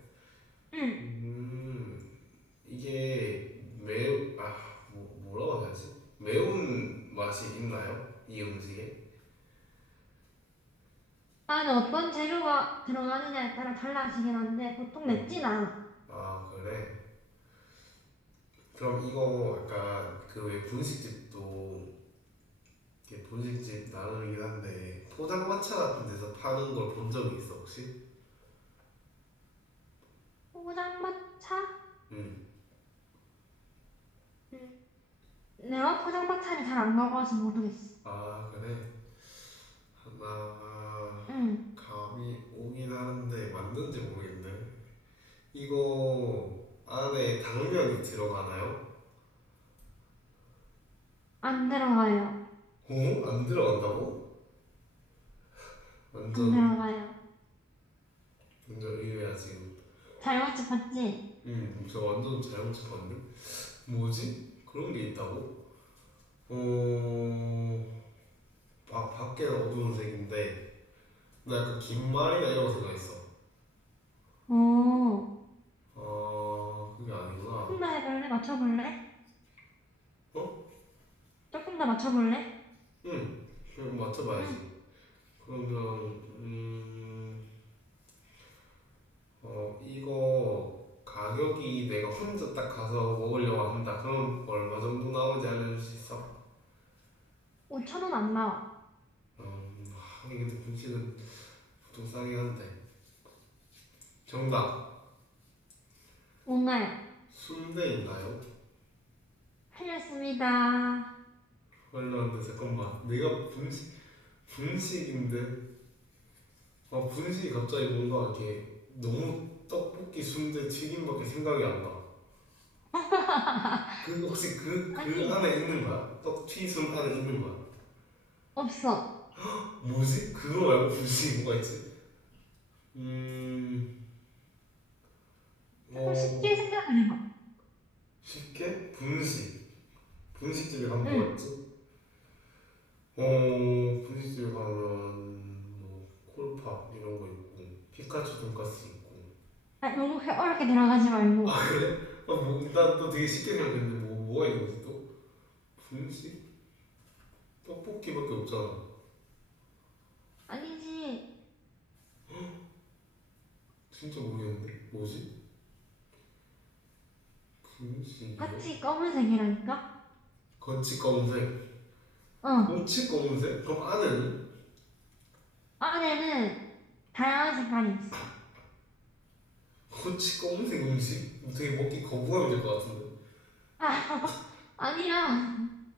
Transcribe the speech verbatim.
응. 음, 이게 매우, 아, 뭐, 뭐라고 해야 하지? 매운 맛이 있나요? 이 음식에? 나는 어떤 재료가 들어가느냐에 따라 달라지긴 한데 보통 맵진 않아. 아, 그래. 그럼 이거 약간 그 왜 분식집도 이렇게 분식집 나름이긴 한데 포장마차 같은 데서 파는 걸 본 적이 있어 혹시? 포장마차? 응. 음, 내가 포장마차를 잘 안 가봐서 모르겠어. 아 그래. 하나 응. 감이 오긴 하는데 맞는지 모르겠네. 이거 안에 당면이 들어가나요? 안 들어가요. 어? 안 들어간다고? 안 완전 들어가요. 완전 의외야 지금. 잘 맞춰봤지? 응, 저 완전 잘못 짚었네. 뭐지? 그런 게 있다고? 어, 아 밖에는 어두운 색인데 나 약간 김말이나 이런 거 생각했어. 오. 아 그게 아니구나. 조금 더 해볼래? 맞춰볼래? 어? 조금 더 맞춰볼래? 응, 그럼 응. 맞춰봐야지. 그러면 음, 어 이거 가격이 내가 혼자 딱 가서 먹으려고 한다. 그럼 얼마 정도 나오는지 알려줄 수 있어? 오천 원 안 나와. 음, 하긴 근데 분식은 보통 싸긴 한데. 정답 뭔가요? 순대인가요? 틀렸습니다. 얼마인데 잠깐만 내가 분식 분식인데 아 분식이 갑자기 뭔가 이렇게 너무 떡볶이 순대 튀김밖에 생각이 안 나. 그 혹시 그 그 아니, 안에 있는 거야? 떡 튀순 안에 있는 거야? 없어. 뭐지? 그거 말고 분식이 뭐가 있지? 음, 조금 쉽게 어 생각을 해봐. 쉽게 분식 분식집에 가면 뭐가 응. 있지? 어 분식집에 가면 뭐 콜팝 이런 거 있고 피카츄 돈까스 있고. 아, 너무 그 어렵게 들어가지 아 말고. 그래? 아뭐난또 되게 쉽게 생각했는데 뭐 뭐가 있는 거지 또? 분식? 떡볶이밖에 없잖아. 아니지. 진짜 모르겠는데 뭐지? 분식이요? 같이 검은색이라니까? 거치 검은색 어. 꼬치 검은색? 그럼 안에는? 안에는 다양한 색깔이 있어. 거치 검은색 음식? 되게 먹기 거부감이 될 것 같은데. 아, 아니야.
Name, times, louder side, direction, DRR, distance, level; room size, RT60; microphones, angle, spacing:
voice 1, 1.0-2.1 2.6-5.9 6.2-8.0 8.3-8.9 15.1-15.2 16.1-16.9 17.7-17.9 18.7-21.8 23.1-27.9 32.1-32.3 38.0-38.8 39.2-39.7 40.0-41.4 41.8-44.7 45.2-46.6 46.9-48.8 52.8-54.1 55.5-56.6 58.7-59.7 60.0-60.3 61.4-64.3 64.7-65.4 66.5-68.0 68.9-70.5 71.4-73.2 75.9-77.8 80.3-80.5 83.0-83.3 83.6-84.6 84.9-85.0 85.4-87.4 88.3-88.5 89.4-90.7 91.1-96.3 99.4-101.6 101.9-102.7 104.3-104.7 107.3-108.4 111.9-114.1 114.5-115.5 116.9-118.6 118.9-119.4 119.7-122.0 124.1-127.6 129.4-131.8 132.9-133.9 135.9-136.4 138.2-139.5 140.3-141.5 143.2-146.0 146.3-149.3 151.4-155.0 155.8-156.3 157.6-158.8 162.3-162.6 163.9-165.2 167.6-168.6 170.6-171.5 172.7-174.3 178.1-178.3 179.9-183.0 184.2-184.3, left 1 dB, 30° left, -7 dB, 2.8 m, -34 dB
voice 2, 11.5-15.7 30.5-31.2 31.4-31.7 34.5-34.7 35.6-37.8 41.3-41.6 51.4-52.3 56.3-57.1 60.2-61.2 74.5-75.3 77.7-79.0 81.5-82.4 84.4-84.6 97.7-98.6 106.5-107.0 109.7-111.1 122.9-124.1 125.0-125.3 128.6-129.0 136.1-137.2 141.0-141.3 149.8-151.5 160.5-161.2 168.4-169.8 172.4-172.7 175.8-176.6 177.1-178.1 183.8-184.3 184.8-185.7, left 1 dB, 5° left, 0 dB, 0.4 m, -29 dB
9.0 x 4.6 x 3.9 m, 0.92 s
head